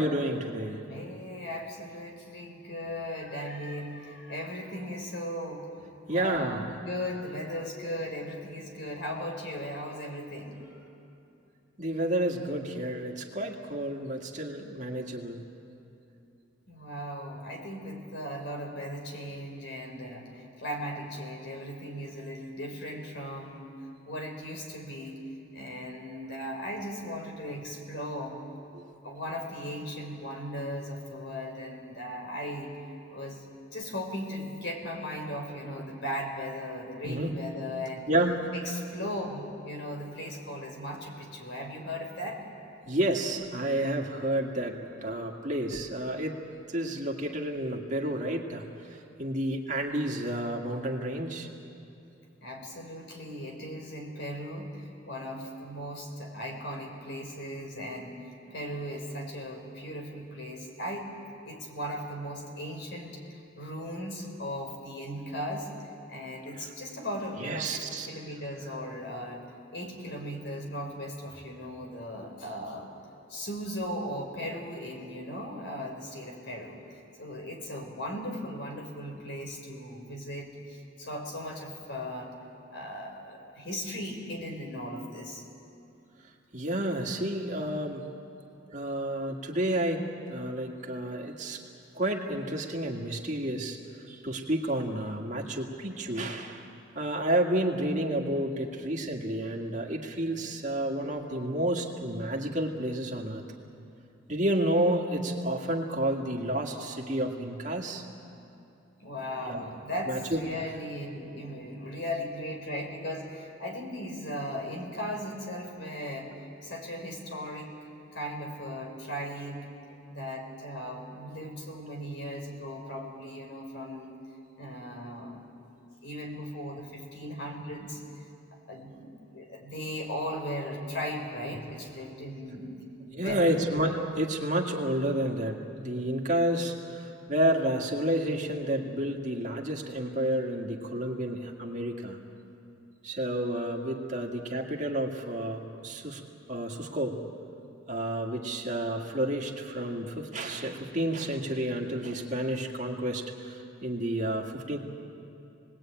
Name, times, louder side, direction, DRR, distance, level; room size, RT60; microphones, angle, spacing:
voice 1, 0.0-0.8 6.1-6.6 11.8-15.4 37.0-37.3 38.1-38.5 42.8-46.3 46.7-51.5 66.6-66.7 67.4-68.1 86.5-88.0 88.7-90.0 90.3-91.6 91.9-93.8 94.1-96.7 96.9-103.4 104.3-108.0 109.5-109.7 110.1-110.6 133.1-142.2 143.0-146.2 146.5-147.1 147.9-154.8, right 1 dB, 40° right, 0 dB, 2.1 m, -30 dB
voice 2, 0.8-5.7 6.1-10.8 16.7-23.7 24.1-25.2 25.5-28.4 29.0-32.7 33.1-33.4 33.7-38.1 38.5-42.4 52.4-61.1 61.4-65.7 66.1-69.5 69.7-72.9 73.3-82.3 82.7-85.4 109.0-116.3 116.6-117.7 118.1-119.7 120.1-124.2 124.6-125.5 126.0-128.0 128.7-133.6, equal, 60° left, 2 dB, 4.3 m, -37 dB
27.5 x 20.5 x 9.0 m, 2.7 s
head